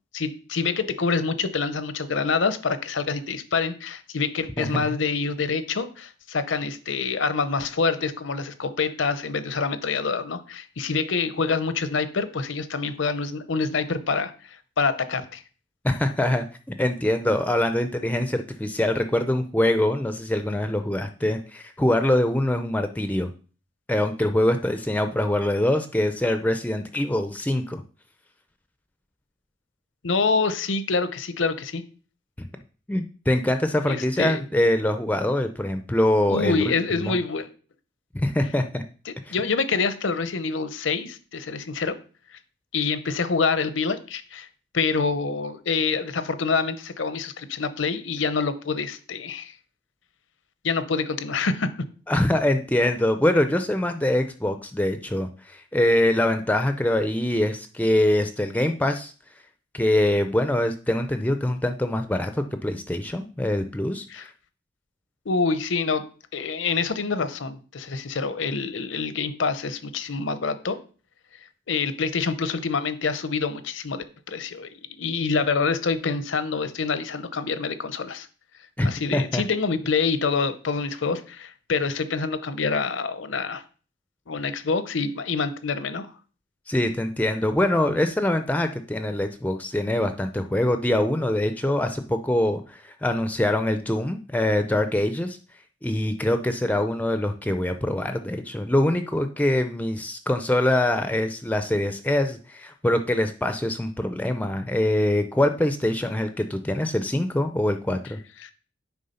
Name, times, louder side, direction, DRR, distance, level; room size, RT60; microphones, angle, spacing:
voice 1, 0.1-15.4 30.0-31.8 33.9-34.4 36.3-37.5 39.1-42.0 42.7-44.5 44.7-49.5 50.6-51.7 64.1-64.3 65.3-66.0 66.3-70.8 71.7-78.3 78.8-83.6 84.3-86.1 108.4-108.5, left 4 dB, 80° left, 12 dB, 0.8 m, -26 dB
voice 2, 15.8-23.3 23.9-27.8 32.4-32.5 32.9-36.7 37.0-37.2 38.1-38.8 39.3-39.4 52.1-59.1 59.7-64.1 78.8-79.4 86.7-95.4 95.8-108.2, left 1 dB, 10° left, 7 dB, 0.4 m, -24 dB
9.4 x 3.5 x 5.5 m, 0.39 s
head